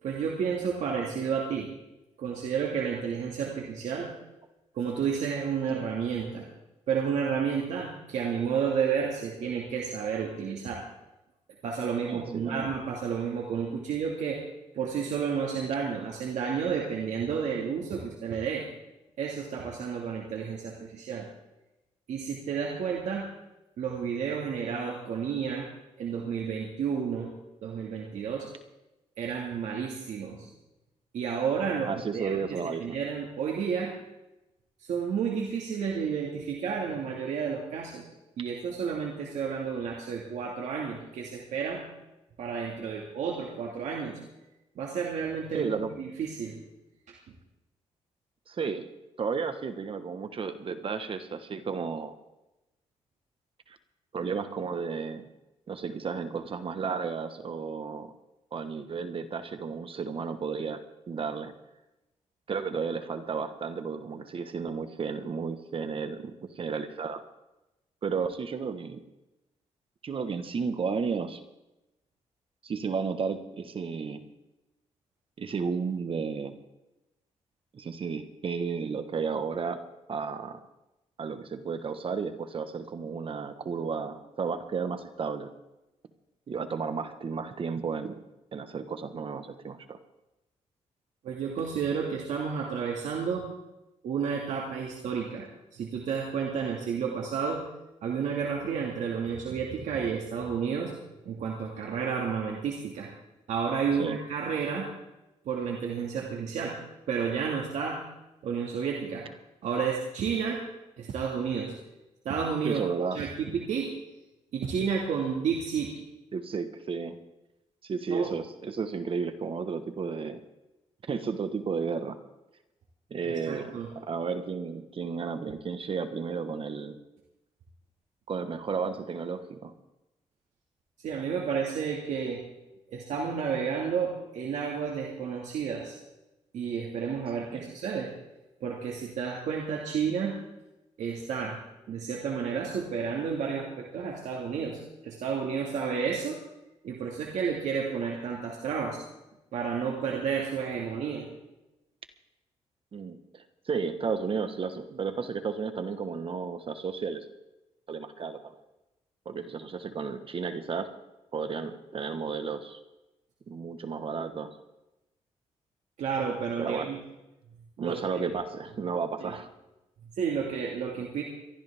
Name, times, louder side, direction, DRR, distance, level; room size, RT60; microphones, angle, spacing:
voice 1, 0.0-1.7 2.2-4.1 4.7-6.5 6.9-10.8 11.6-14.4 14.7-18.6 19.2-21.3 22.1-23.3 23.8-25.7 26.0-27.3 27.6-28.5 29.2-30.5 31.1-33.9 34.8-38.0 38.4-41.8 42.4-44.2 44.8-46.6 91.2-93.5 94.0-97.6 98.0-100.9 101.3-103.1 103.5-104.9 105.5-106.8 107.1-108.0 108.4-109.3 109.6-110.6 111.0-111.7 112.3-112.8 113.1-113.9 114.5-115.9 118.1-118.3 123.2-123.9 131.0-132.4 132.9-135.9 136.5-138.1 138.6-140.4 141.0-141.6 141.9-146.4 146.8-149.0 149.5-151.3 166.0-167.0 167.8-168.0 169.2-169.3 170.2-171.2, right 6 dB, 80° right, -1 dB, 2.1 m, -31 dB
voice 2, 12.1-12.7 31.8-33.0 45.5-45.9 48.5-48.9 49.2-52.1 53.7-53.8 54.1-55.2 55.7-58.1 58.5-61.5 62.5-67.2 68.0-69.0 70.0-71.4 72.6-74.2 75.4-76.6 77.7-79.8 80.1-80.6 81.2-85.5 86.5-88.2 88.5-90.0 104.0-104.2 112.6-113.2 116.3-117.2 117.8-120.4 121.0-122.2 123.1-127.0 128.3-129.7 137.5-137.7 152.9-157.3 157.9-158.6 159.2-160.9 161.3-162.8 163.5-164.5 166.6-166.9 167.8-169.5, right 5 dB, 50° right, 9 dB, 1.3 m, -33 dB
23.0 x 13.5 x 3.6 m, 0.96 s
cardioid pair, 90°, 12 cm